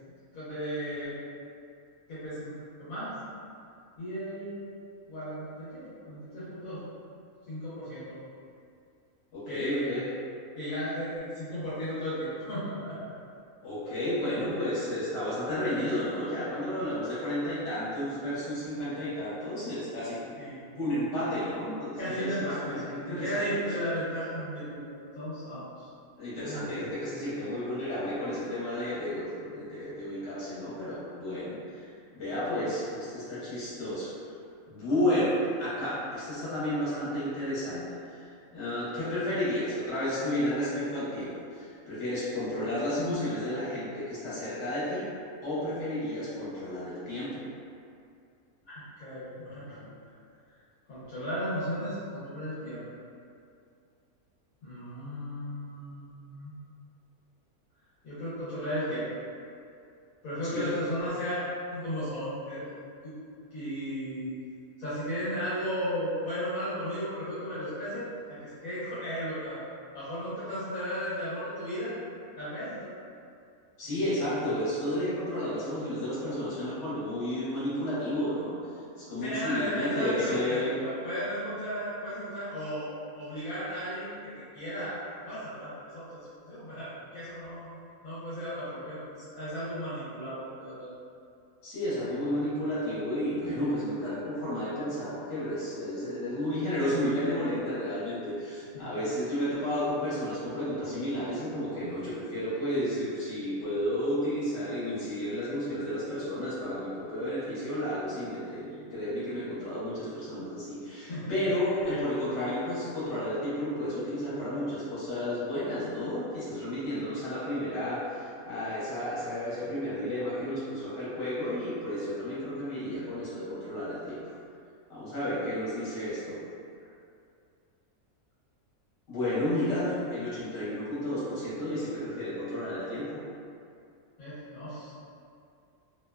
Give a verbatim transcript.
donde que pesa más y el cuarenta, ¿qué? cuarenta y tres punto cinco por ciento. Ok, ok. Que, que ya eh, sí compartiendo todo el tiempo. Ok, bueno, pues está bastante reñido, ¿no? Ya cuando hablamos de cuarenta y tantos versus cincuenta y tantos, es casi Sí. un empate, ¿no? Casi un Entonces es empate, sí. Me queda ahí interesante. la ventaja de dos outs. Interesante. Hay gente que se siente muy vulnerable con ese tema de, de, de, de- de ubicarse, ¿no? Pero bueno, vea pues, esto está chistoso. Bueno, acá, este está también bastante interesante. Ah, ¿qué preferirías? Otra vez esto viene respecto al tiempo. ¿Prefieres controlar las emociones de la gente que está cerca de ti o preferirías controlar el tiempo? Caray, qué buena pregunta. Controlar las emociones o controlar el tiempo. Mm, yo creo que controlar el tiempo. Prefiero que las Sí, personas sean como son. eh, y, o sea, si tienen algo bueno o malo conmigo, prefiero que me respeten a que se queden con ello. A, a lo mejor no te vas a esperar el amor de tu vida al mes, ¿no? sí, exacto. Eso de controlar las emociones de las personas suena como algo muy manipulativo, ¿no? Es Sí, como si ándale, es algo que meterse... pu- puedes encontrar, puedes encontrar o obligar a alguien que te quiera a fuerza, ¿verdad? Es otra situación, ¿verdad? Que eso no, no puede ser apropiado. Es, es algo manipulable, de verdad. Sí, es algo muy manipulativo y bueno, pues me encanta tu forma de pensar porque eres, eres, eres muy generoso, muy benevolente realmente. A veces yo me he topado con personas con preguntas similares y como que no, yo prefiero pues eh, si puedo utilizar y incidir en las emociones de las personas para mi propio beneficio, la hago sin mente y créeme que me he encontrado muchas personas así. Pero eh, por el contrario, pues controlar el tiempo lo puedes utilizar para muchas cosas buenas, ¿no? Quizás remitiéndonos a la primera a esa, esa- ese primer dilema que nos puso acá el juego y pues yo también creo que me iría con eso de controlar el tiempo. Vamos a ver qué nos dice esto. Bueno, mira, el ochenta y uno punto dos por ciento dice que prefiere controlar el tiempo. ¿Ves? Vamos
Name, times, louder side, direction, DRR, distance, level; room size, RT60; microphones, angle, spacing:
voice 1, 0.3-1.2 2.1-2.5 2.8-3.2 4.0-4.6 5.1-6.8 7.5-8.2 9.5-9.9 10.6-13.1 14.2-14.5 20.4-20.7 22.0-25.9 26.4-26.8 48.7-49.9 50.9-52.8 54.6-56.6 58.0-59.0 60.2-61.4 61.7-62.7 63.0-63.1 63.5-64.4 64.8-69.6 69.9-71.9 72.4-72.9 73.8-74.4 79.2-84.1 84.5-87.8 88.0-90.9 92.0-92.2 98.7-99.0 111.1-111.5 111.9-112.0 134.2-134.9, equal, 75° left, -12 dB, 1.1 m, -35 dB
voice 2, 9.3-10.0 13.6-20.3 20.7-23.7 26.2-34.1 34.7-38.3 38.5-45.0 45.4-47.4 60.4-60.7 73.8-78.6 79.0-80.8 91.6-124.3 124.9-126.4 129.1-133.2, left 1 dB, 55° left, -11 dB, 1.2 m, -32 dB
2.7 x 2.1 x 2.2 m, 2.4 s
omnidirectional pair, 1.5 m